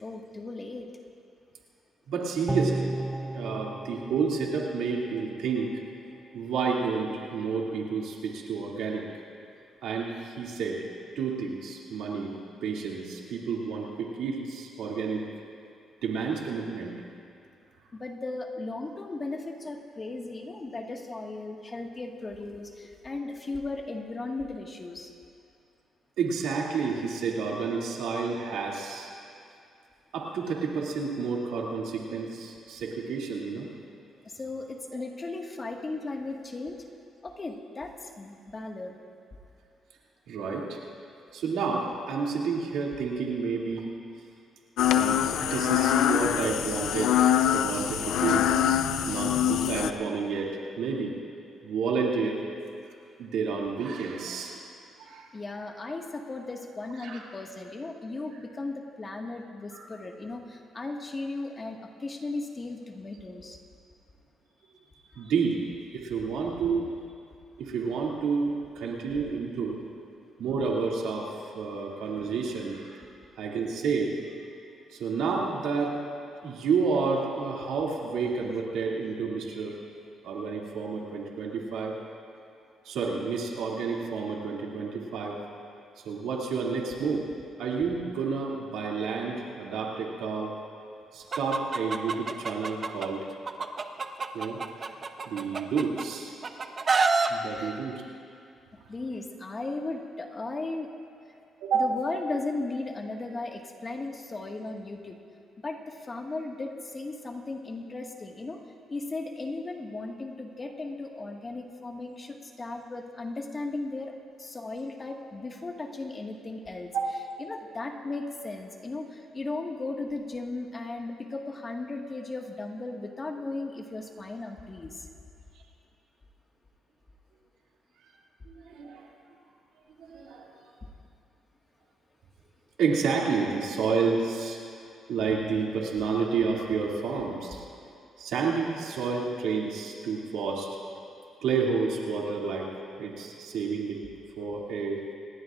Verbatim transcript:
Oh, too late. But seriously, uh, the whole setup made me think, why don't more people switch to organic? And he said two things: money, patience. People want quick yields, organic demands commitment. But the long term benefits are crazy, you know, better soil, healthier produce, and fewer environmental issues. Exactly, he said organic soil has up to thirty percent more carbon sequence segregation, you know. So it's literally fighting climate change. Okay, that's valid. Right. So now I'm sitting here thinking maybe this is what I wanted. I wanted to do. Not full time farming yet. Maybe volunteer there on weekends. Yeah, I support this one hundred percent. You know, you become the planet whisperer. You know, I'll cheer you and occasionally steal tomatoes. Deal. If you want to, if you want to continue into more hours of uh, conversation, I can say. So now that you are uh, halfway converted into Mister Organic Farmer twenty twenty-five, sorry, Miss Organic Farmer twenty twenty-five. So what's your next move? Are you gonna buy land, adopt a car, start a YouTube channel called, you know, the roots, the root? Please, I would, I, the world doesn't need another guy explaining soil on YouTube. But the farmer did say something interesting. You know, he said anyone wanting to get into organic farming should start with understanding their soil type before touching anything else. You know, that makes sense. You know, you don't go to the gym and pick up a hundred kg of dumbbell without knowing if your spine agrees. Exactly, the soils like the personality of your farms. Sandy soil drains too fast. Clay holds water like it's saving it for a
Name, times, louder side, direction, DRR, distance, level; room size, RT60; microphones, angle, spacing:
voice 1, 0.0-0.9 3.3-3.4 17.9-25.1 34.2-36.9 37.2-39.0 55.3-63.6 97.5-97.7 98.9-100.9 101.8-105.2 105.6-108.6 108.9-114.1 114.4-116.9 117.4-125.1, left 2 dB, 30° left, 1 dB, 1.7 m, -36 dB
voice 2, 2.1-5.7 6.3-9.0 9.8-10.8 11.2-12.4 12.6-15.2 16.0-16.9 26.2-29.1 30.1-33.7 34.9-35.0 40.3-40.8 41.3-43.9 44.9-47.1 47.5-48.5 49.1-51.1 51.6-52.4 53.2-54.6 55.0-55.3 57.0-57.2 59.7-59.8 65.1-65.7 65.9-66.9 67.6-69.8 70.4-73.0 73.4-74.2 74.9-76.0 76.4-79.8 80.2-82.0 82.8-85.4 86.0-87.3 87.6-90.6 91.1-93.3 94.3-94.6 95.3-96.3 97.3-98.0 101.6-101.9 116.9-117.0 128.5-129.1 130.0-130.5 132.8-134.6 135.1-137.6 138.2-140.7 141.4-142.7 143.0-144.0 144.4-145.0, right 5 dB, 85° right, -3 dB, 2.5 m, -30 dB
sound 1, 2.5-5.8 6.2-6.3, right 1 dB, 10° right, 0.5 m, -34 dB
sound 2, 44.8-49.9, left 10 dB, 80° left, 0.6 m, -24 dB
Chicken rooster, 91.3-93.1 93.5-96.0 96.4-97.3, right 4 dB, 40° right, 1.0 m, -27 dB
27.0 x 19.0 x 2.5 m, 2.5 s
cardioid pair, 90°, 0 cm